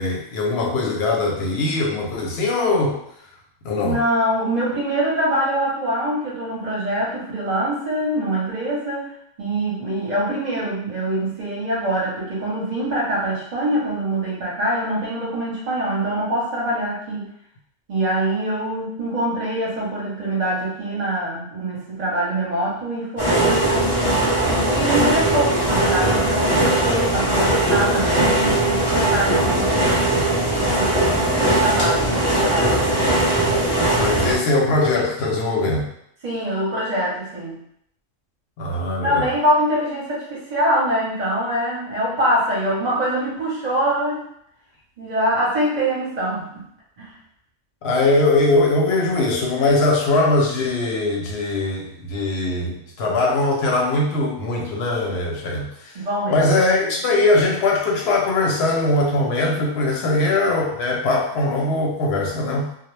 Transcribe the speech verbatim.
É alguma coisa ligada à T I, alguma coisa assim, ou, ou não? Não, o meu primeiro trabalho é o atual, que eu estou num projeto freelancer, numa empresa, e, e é o primeiro, eu iniciei agora, porque quando vim para cá, para a Espanha, quando mudei para cá, eu não tenho documento espanhol, então eu não posso trabalhar aqui. E aí eu encontrei essa oportunidade aqui na, nesse trabalho remoto e foi... Esse é o projeto que está desenvolvendo? Sim, o projeto, sim. Ah, também envolve inteligência artificial, né? Então é, é o passo aí. Alguma coisa me puxou e já aceitei a missão. Ah, eu, eu, eu vejo isso, mas as formas de, de, de, de trabalho vão alterar muito, muito, né, Chay? Mas é isso aí, a gente pode continuar conversando em um outro momento, porque isso aí é, é papo com longo conversa, não?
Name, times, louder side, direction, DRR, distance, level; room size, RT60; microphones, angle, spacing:
voice 1, 0.0-3.0 3.6-4.0 34.0-35.9 38.6-39.3 47.8-56.0 56.3-62.7, left 2 dB, 65° left, -1 dB, 0.7 m, -21 dB
voice 2, 3.8-9.1 9.4-17.3 17.9-30.3 30.8-32.8 36.2-37.6 39.0-44.3 45.0-46.6 47.0-47.1 55.9-56.4 56.8-56.9, right 1 dB, 40° right, -5 dB, 0.7 m, -24 dB
sound 1, 23.2-34.4, right 1 dB, 35° left, 0.4 m, -19 dB
sound 2, 25.3-26.1 26.5-27.6 27.8-28.8 29.2-30.9 31.2-31.5 31.9-33.7 34.0-34.3 34.7-35.7, left 2 dB, 80° right, 0.9 m, -35 dB
2.1 x 2.0 x 3.1 m, 0.72 s
omnidirectional pair, 1.3 m